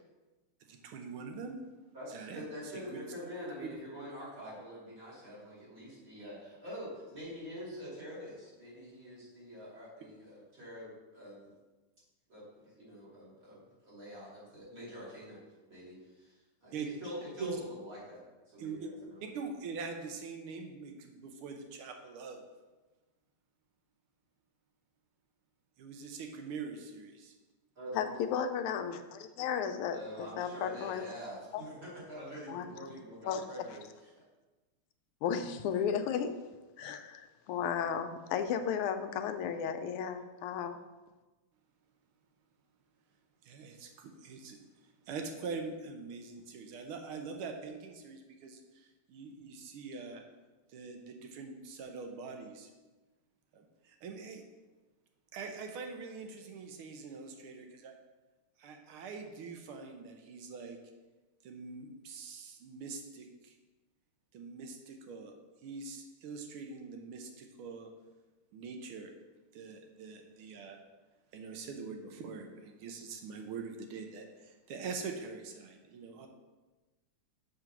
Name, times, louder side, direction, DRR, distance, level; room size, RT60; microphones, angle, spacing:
voice 1, 0.7-1.6 2.1-3.0 16.7-16.9 17.4-17.6 18.6-18.9 19.3-22.4 25.8-27.3 43.4-50.2 50.7-52.7 53.5-54.4 55.3-57.9 58.6-60.8 61.4-63.6 64.3-65.3 65.6-67.9 68.5-69.1 69.5-70.8 71.3-76.3, right 4 dB, 85° right, 4 dB, 1.7 m, -44 dB
voice 2, 1.9-11.5 12.3-15.4 15.7-19.3 27.7-28.3 29.9-33.8, equal, 40° right, -8 dB, 3.1 m, -46 dB
voice 3, 27.9-31.0 31.5-31.6 32.5-32.6 33.3-33.4 35.2-36.3 36.8-40.8, left 7 dB, 90° left, 8 dB, 1.5 m, -34 dB
7.0 x 3.9 x 5.9 m, 1.2 s
omnidirectional pair, 2.3 m